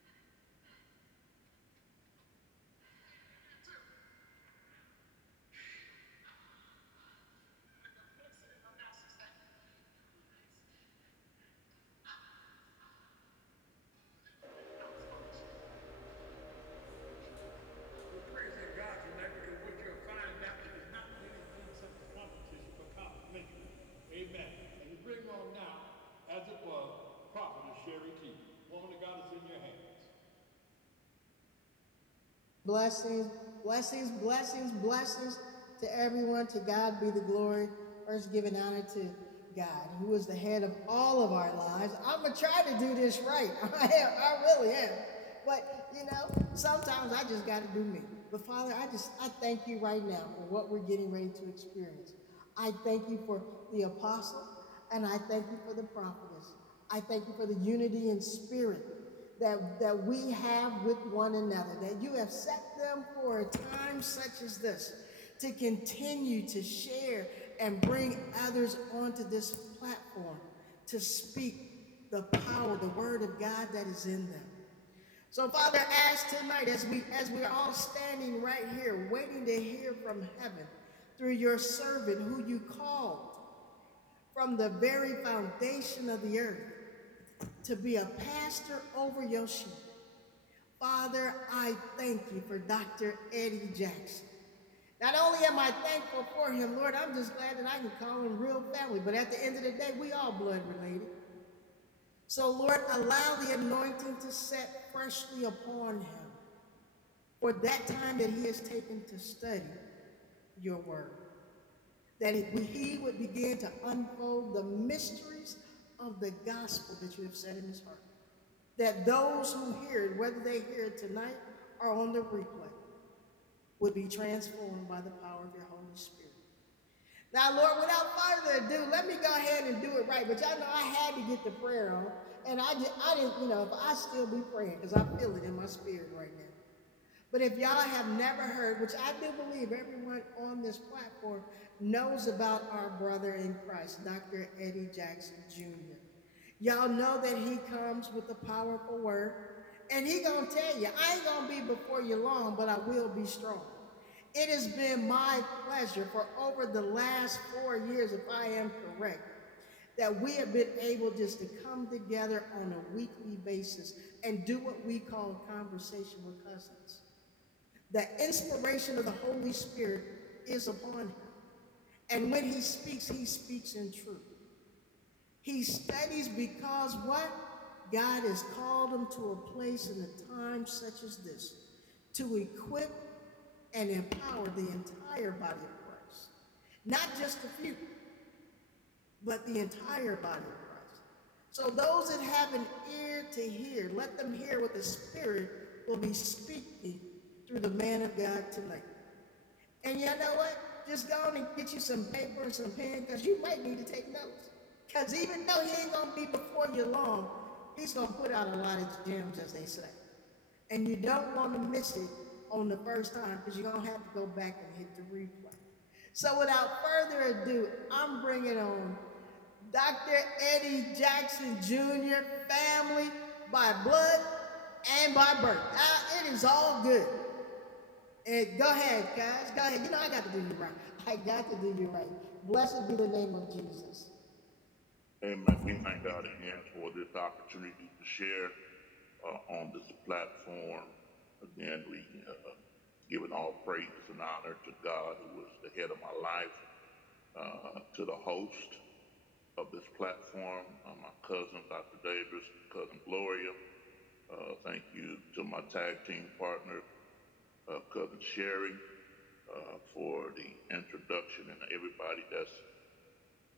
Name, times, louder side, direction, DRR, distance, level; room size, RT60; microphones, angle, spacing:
voice 1, 2.8-5.0 5.5-9.3 9.6-13.3 13.9-15.7 16.1-16.6 17.2-17.3 17.9-23.7 24.1-25.8 26.3-26.9 27.3-28.4 28.7-30.1, right 2 dB, 45° right, -1 dB, 2.8 m, -51 dB
sound 1, 14.4-24.5, equal, 15° right, 2.9 m, -54 dB
sound 2, 14.9-24.8, left 1 dB, 75° left, 4.0 m, -57 dB
voice 2, 32.6-33.3 33.6-35.4 35.8-37.7 38.1-39.1 39.5-45.0 45.4-52.0 52.6-53.4 53.7-56.4 56.9-58.8 59.4-70.4 70.9-71.5 72.1-74.5 75.3-80.7 81.2-83.2 84.4-86.6 87.4-89.8 90.8-94.2 95.0-101.1 102.3-104.7 104.9-106.3 107.4-109.8 110.6-111.1 112.2-115.5 116.0-118.0 118.8-121.4 121.8-122.7 123.8-126.3 127.3-132.1 132.4-136.5 137.3-146.0 146.4-149.3 149.9-153.7 154.1-159.2 159.8-163.9 164.2-167.0 167.9-170.0 170.5-171.3 172.1-174.2 175.4-177.3 177.9-181.5 182.1-182.9 183.7-186.3 186.8-187.8 189.2-190.8 191.5-195.5 195.9-197.0 197.5-198.8 199.8-200.5 200.9-204.3 204.9-207.3 207.8-209.9 210.7-212.1 212.5-215.5 216.0-219.0 219.6-223.1 223.5-224.2 224.8-227.1 228.2-232.1 232.4-234.1 235.7-236.0 236.5-236.6, left 3 dB, 40° left, 7 dB, 1.2 m, -34 dB
voice 3, 235.2-238.5 239.2-240.9 241.4-242.6 243.1-246.5 247.3-248.8 249.6-253.5 254.3-256.8 257.7-258.8 259.5-262.6, left 1 dB, 10° left, 9 dB, 0.6 m, -42 dB
27.0 x 18.5 x 6.2 m, 2.6 s
head